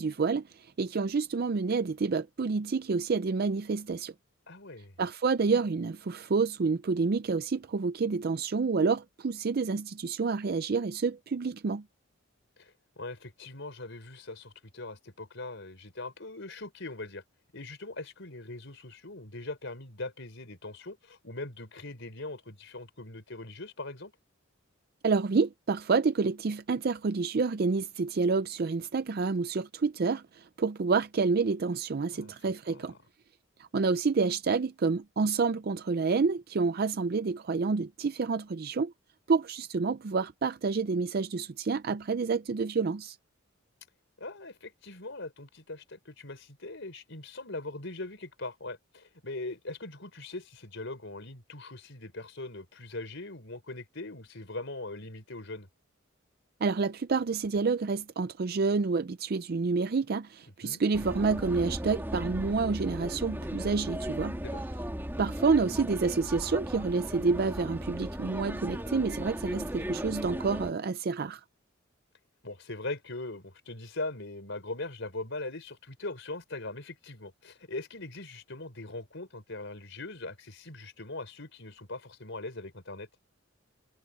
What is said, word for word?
du voile et qui ont justement mené à des débats politiques et aussi à des manifestations. Ah ouais. Parfois, d'ailleurs, une info fausse ou une polémique a aussi provoqué des tensions ou alors poussé des institutions à réagir et ce publiquement. Ouais, effectivement, j'avais vu ça sur Twitter à cette époque-là, et j'étais un peu choqué, on va dire. Et justement, est-ce que les réseaux sociaux ont déjà permis d'apaiser des tensions ou même de créer des liens entre différentes communautés religieuses, par exemple? Alors oui, parfois des collectifs interreligieux organisent des dialogues sur Instagram ou sur Twitter pour pouvoir calmer les tensions, hein, c'est Ah, très fréquent. sympa. On a aussi des hashtags comme Ensemble contre la haine qui ont rassemblé des croyants de différentes religions pour justement pouvoir partager des messages de soutien après des actes de violence. Ah, effectivement, là, ton petit hashtag que tu m'as cité, j- il me semble l'avoir déjà vu quelque part, ouais. Mais est-ce que du coup, tu sais si ces dialogues en ligne touchent aussi des personnes plus âgées ou moins connectées, ou c'est vraiment euh, limité aux jeunes? Alors la plupart de ces dialogues restent entre jeunes ou habitués du numérique, hein, Mhm. puisque les formats comme les hashtags parlent moins aux générations plus âgées, tu vois. D'accord. Parfois, on a aussi des associations qui relaient ces débats vers un public moins connecté, mais c'est vrai que ça reste quelque chose d'encore euh, assez rare. Bon, c'est vrai que, bon, je te dis ça, mais ma grand-mère, je la vois mal aller sur Twitter ou sur Instagram, effectivement. Et est-ce qu'il existe justement des rencontres interreligieuses accessibles justement à ceux qui ne sont pas forcément à l'aise avec Internet?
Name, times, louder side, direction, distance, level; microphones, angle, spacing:
voice 1, 0.0-4.1 5.0-11.8 25.0-32.9 33.6-38.9 39.3-43.2 56.6-64.4 65.2-71.4, right 4 dB, 50° right, 0.4 m, -28 dB
voice 2, 4.5-4.9 12.6-17.2 17.5-24.1 32.1-32.9 44.2-55.7 60.6-60.8 64.4-64.7 72.4-83.1, left 2 dB, 60° left, 5.4 m, -41 dB
sound 1, 60.9-70.7, equal, 10° right, 2.8 m, -36 dB
head